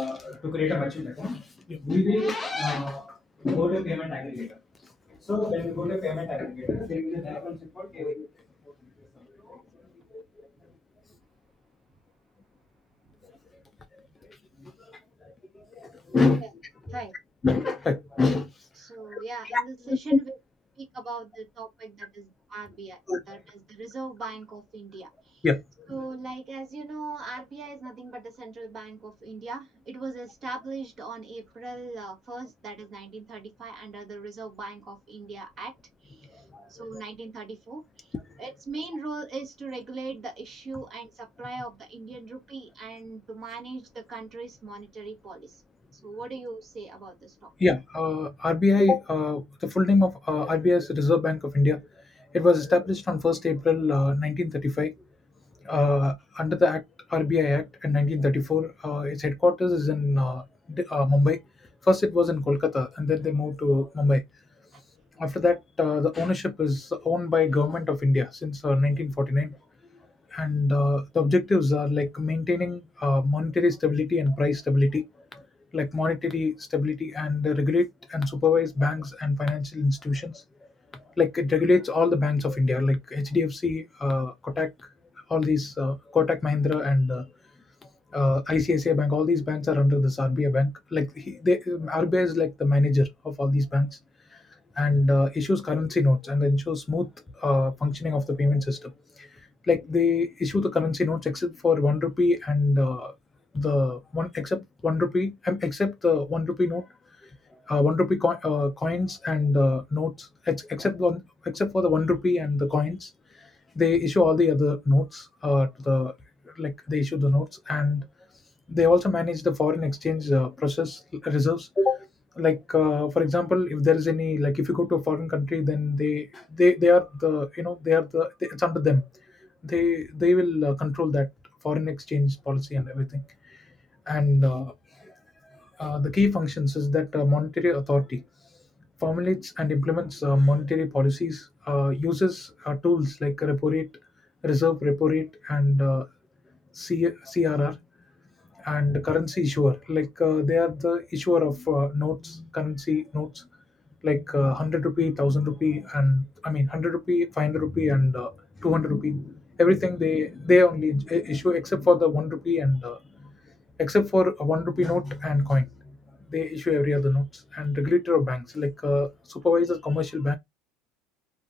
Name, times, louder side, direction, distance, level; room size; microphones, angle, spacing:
voice 1, 0.0-4.6 5.3-8.3 9.5-9.6 10.1-10.2 14.9-15.0 15.2-16.4 17.4-18.5 19.1-19.6 19.9-20.2 23.1-23.2 25.4-25.6 36.5-36.7 36.9-37.0 47.6-51.8 52.3-54.9 55.6-56.8 57.1-61.4 61.8-64.2 65.2-69.6 70.3-75.0 75.3-75.4 75.7-80.4 81.2-84.9 85.3-87.3 88.1-94.0 94.3-94.4 94.8-97.1 97.4-99.3 99.6-103.1 103.5-106.8 107.2-107.3 107.7-113.1 113.4-113.5 113.8-116.1 116.5-118.1 118.7-122.1 122.4-129.0 129.6-131.3 131.6-133.2 133.5-133.6 134.1-134.7 135.0-135.1 135.8-138.2 139.0-143.9 144.4-146.1 146.7-147.8 148.6-153.4 154.0-158.3 158.6-163.0 163.8-165.7 166.3-170.4, left 3 dB, 15° left, 0.3 m, -24 dB
voice 2, 18.8-20.4 20.8-23.0 23.3-25.5 25.9-35.7 36.0-36.4 36.7-45.6 45.9-47.5 64.7-64.8, right 3 dB, 35° right, 1.0 m, -39 dB
2.4 x 2.2 x 2.5 m
supercardioid pair, 120°, 0 cm